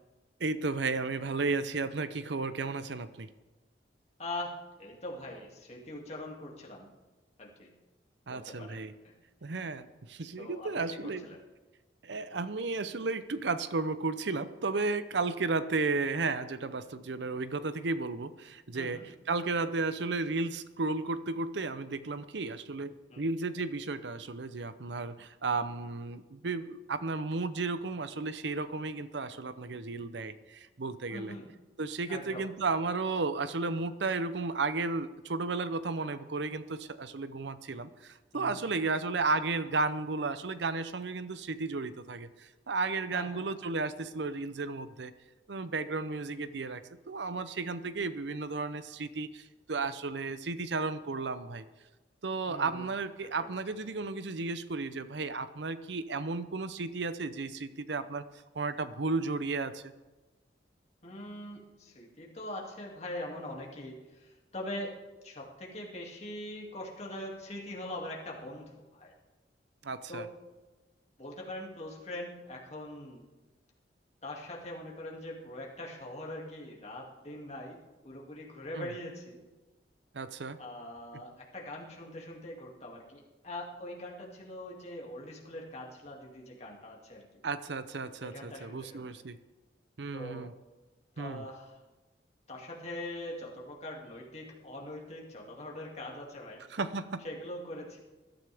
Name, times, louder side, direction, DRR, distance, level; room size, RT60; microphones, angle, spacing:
voice 1, 0.4-3.3 8.3-8.9 9.4-11.3 12.0-19.0 19.3-31.3 31.8-45.1 45.5-46.8 47.1-51.6 52.2-58.2 58.5-59.8 69.8-70.3 78.8-78.9 80.1-80.6 87.4-89.4 90.0-90.5 91.2-91.5 96.7-97.2, right 3 dB, 75° right, 13 dB, 0.7 m, -33 dB
voice 2, 4.2-6.9 7.4-7.7 8.3-8.8 9.0-9.1 10.4-11.4 18.7-19.1 23.1-23.3 31.1-31.5 32.1-32.4 38.3-38.8 43.1-43.4 52.5-52.8 53.2-53.5 61.0-65.0 65.2-69.1 70.1-70.3 71.2-73.2 74.2-79.4 80.6-87.2 88.2-89.0 90.1-90.5 91.2-91.8 92.5-96.7 97.2-98.0, left 1 dB, 35° left, -2 dB, 2.5 m, -42 dB
20.5 x 13.0 x 3.6 m, 1.2 s
head